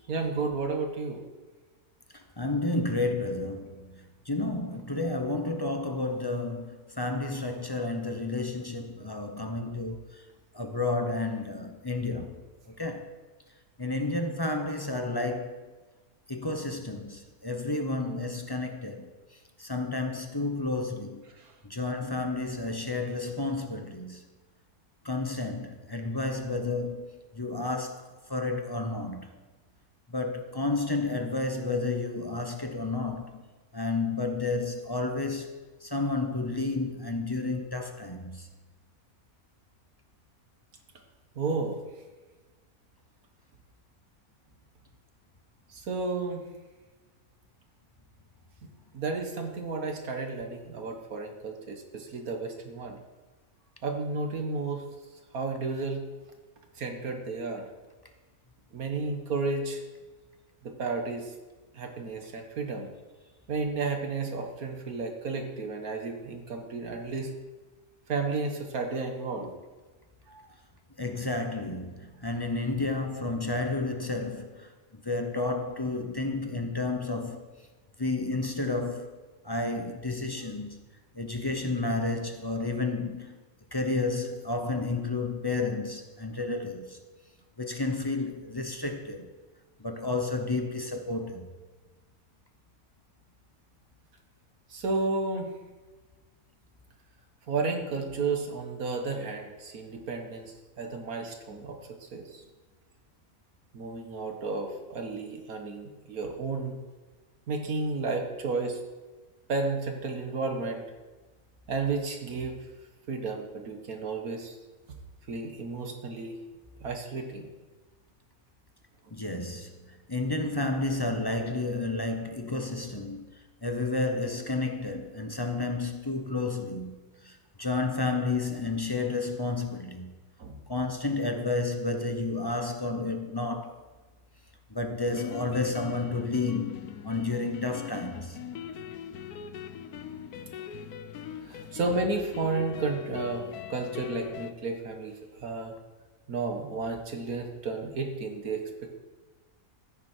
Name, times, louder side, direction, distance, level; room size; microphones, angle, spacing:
voice 1, 0.1-1.2 21.4-21.5 41.4-41.8 45.7-46.4 48.6-53.0 53.8-54.8 55.3-56.0 56.8-57.7 58.7-59.8 60.6-61.3 61.7-62.9 63.5-67.3 68.1-69.5 70.3-70.4 94.7-95.6 97.5-102.4 103.7-106.8 107.5-108.8 109.5-110.8 111.7-112.6 113.1-114.5 115.3-116.4 116.8-117.5 130.4-130.6 141.5-145.7 146.3-149.0, right 3 dB, 75° right, 2.0 m, -32 dB
voice 2, 2.1-10.2 10.5-13.1 13.8-15.6 16.3-19.1 19.6-21.2 21.6-24.2 25.0-29.3 30.1-33.4 33.7-35.5 35.8-38.5 71.0-74.7 75.0-77.4 78.0-79.1 79.4-80.8 81.2-83.4 83.7-87.0 87.6-89.3 89.8-91.5 119.1-119.7 120.1-123.3 123.6-130.1 130.7-133.7 134.7-138.4, left 3 dB, 20° left, 0.8 m, -31 dB
sound 1, 135.1-144.5, left 9 dB, 85° left, 1.2 m, -40 dB
14.5 x 9.7 x 4.6 m
omnidirectional pair, 1.6 m